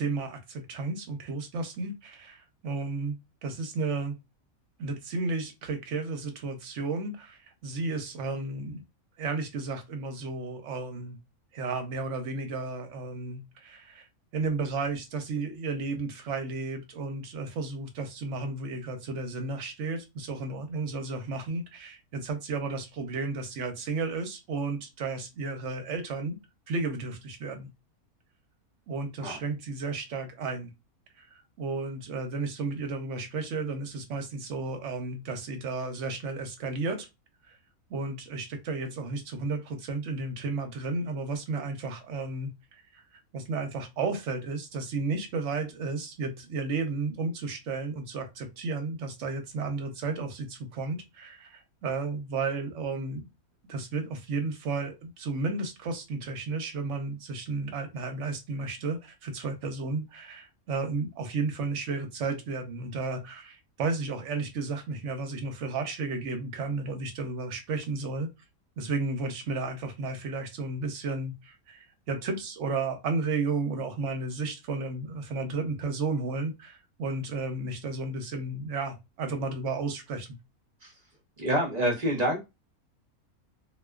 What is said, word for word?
Thema Akzeptanz und Loslassen. Ähm, das ist eine, eine ziemlich prekäre Situation. Sie ist ähm, ehrlich gesagt immer so, ähm, ja, mehr oder weniger ähm, in dem Bereich, dass sie ihr Leben frei lebt und äh, versucht, das zu machen, wo ihr gerade so der Sinn nachsteht. Ist auch in Ordnung, soll sie auch machen. Jetzt hat sie aber das Problem, dass sie halt Single ist und dass ihre Eltern pflegebedürftig werden. Und das schränkt sie sehr stark ein. Und äh, wenn ich so mit ihr darüber spreche, dann ist es meistens so, ähm, dass sie da sehr schnell eskaliert. Und ich stecke da jetzt auch nicht zu hundert Prozent in dem Thema drin, aber was mir einfach, ähm, was mir einfach auffällt, ist, dass sie nicht bereit ist, jetzt ihr Leben umzustellen und zu akzeptieren, dass da jetzt eine andere Zeit auf sie zukommt, äh, weil ähm, das wird auf jeden Fall zumindest kostentechnisch, wenn man sich ein Altenheim leisten möchte für zwei Personen, ähm, auf jeden Fall eine schwere Zeit werden. Und da weiß ich auch ehrlich gesagt nicht mehr, was ich noch für Ratschläge geben kann oder wie ich darüber sprechen soll. Deswegen wollte ich mir da einfach mal vielleicht so ein bisschen ja, Tipps oder Anregungen oder auch mal eine Sicht von, einem, von einer dritten Person holen und ähm, mich da so ein bisschen, ja, einfach mal drüber aussprechen. Ja, äh, vielen Dank.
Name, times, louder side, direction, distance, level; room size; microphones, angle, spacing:
voice 1, 0.0-3.2 3.4-4.2 4.8-8.8 9.2-11.2 11.5-14.1 14.3-26.4 26.7-27.7 28.9-30.7 31.3-37.1 37.5-37.6 37.9-43.0 43.3-53.3 53.7-68.3 68.8-80.3, right 3 dB, 65° right, 0.8 m, -33 dB
voice 2, 81.4-82.4, right 1 dB, 45° right, 0.5 m, -27 dB
2.4 x 2.2 x 2.3 m
omnidirectional pair, 1.6 m